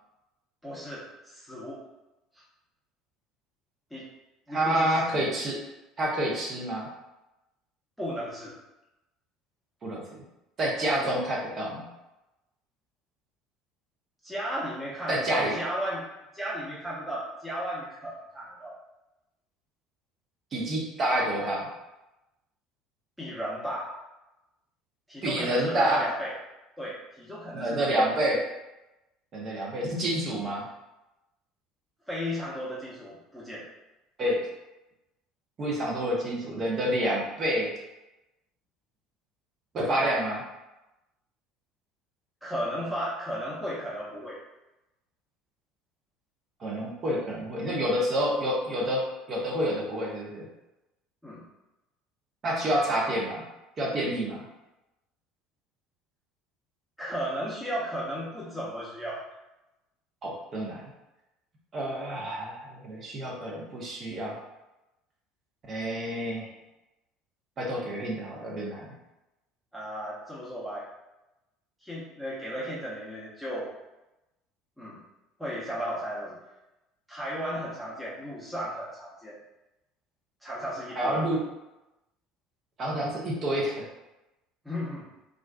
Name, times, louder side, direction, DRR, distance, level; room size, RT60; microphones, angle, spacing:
voice 1, 0.6-1.8 3.9-4.0 4.5-5.2 8.0-8.5 11.0-11.1 14.2-16.1 16.3-18.8 23.2-23.9 25.1-26.3 26.8-28.3 32.1-33.6 42.4-44.4 51.2-51.4 57.0-59.2 69.7-70.8 71.8-73.7 74.8-75.0 75.4-76.4 77.1-79.4 80.4-81.3 84.6-85.0, equal, ahead, -9 dB, 0.8 m, -35 dB
voice 2, 4.5-5.6 6.0-6.9 9.8-10.2 10.6-11.9 15.1-15.5 20.5-21.7 25.2-26.1 27.5-28.4 29.3-30.7 34.2-34.4 35.6-37.7 39.7-40.4 46.6-50.5 52.4-53.4 53.8-54.4 60.2-60.8 61.7-64.4 65.7-66.5 67.6-68.9 81.0-81.4 82.8-83.9, right 1 dB, 35° right, -3 dB, 0.7 m, -28 dB
2.5 x 2.2 x 2.2 m, 0.97 s
figure-of-eight pair, 65°, 0 cm